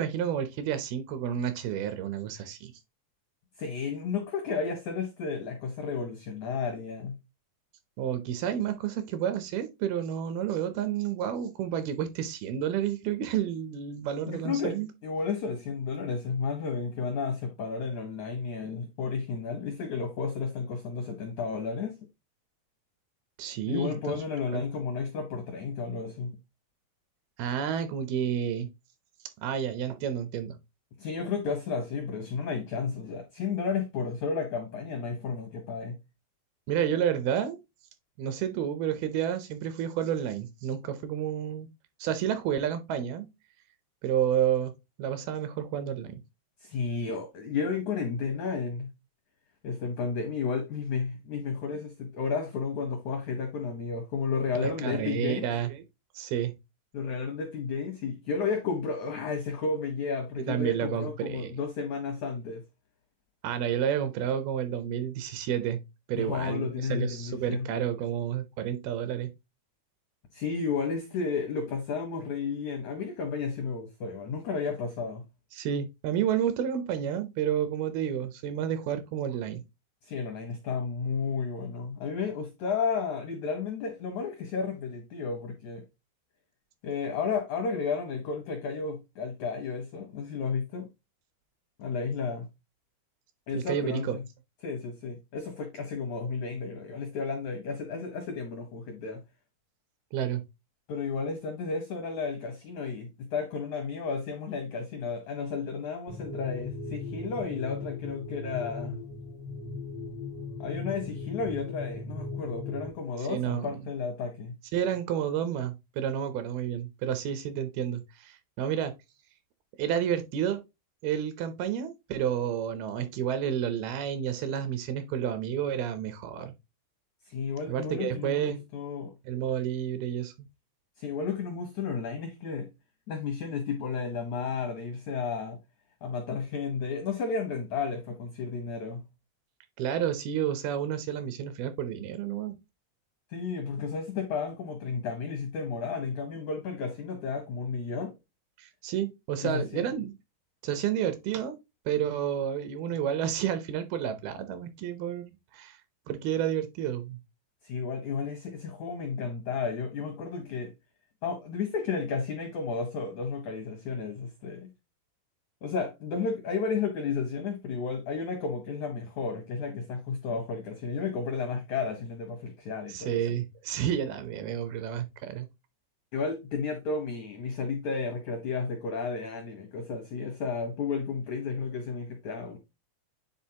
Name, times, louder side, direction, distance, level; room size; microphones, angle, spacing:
voice 1, 0.0-2.7 8.0-14.9 23.4-24.2 27.4-28.7 29.4-30.6 36.7-37.6 38.2-41.7 42.0-43.3 44.0-44.7 45.0-46.2 54.6-55.8 56.1-56.5 60.5-61.5 63.4-65.8 66.1-69.3 75.5-79.6 93.5-94.2 100.1-100.4 113.2-113.8 114.7-118.9 119.8-120.6 121.0-126.5 127.7-128.6 129.3-130.3 139.8-142.6 148.6-150.1 150.6-151.6 151.9-155.8 156.1-157.2 172.9-175.5, right 9 dB, 75° right, 2.4 m, -30 dB
voice 2, 3.6-7.2 14.3-14.8 15.0-21.9 23.7-26.3 31.0-36.0 46.6-48.9 49.6-55.5 56.9-62.6 66.2-67.7 70.3-75.2 80.0-85.8 86.8-90.9 91.8-92.5 93.5-94.2 94.6-99.2 100.9-109.0 110.6-114.5 127.3-129.1 131.0-132.7 133.1-135.6 136.0-139.0 143.3-148.2 149.4-149.9 157.6-160.7 161.2-164.7 165.6-173.4 176.1-182.6, left 5 dB, 80° left, 1.6 m, -32 dB
sound 1, 106.1-112.9, left 3 dB, 65° left, 0.5 m, -38 dB
9.8 x 3.9 x 2.8 m
omnidirectional pair, 4.8 m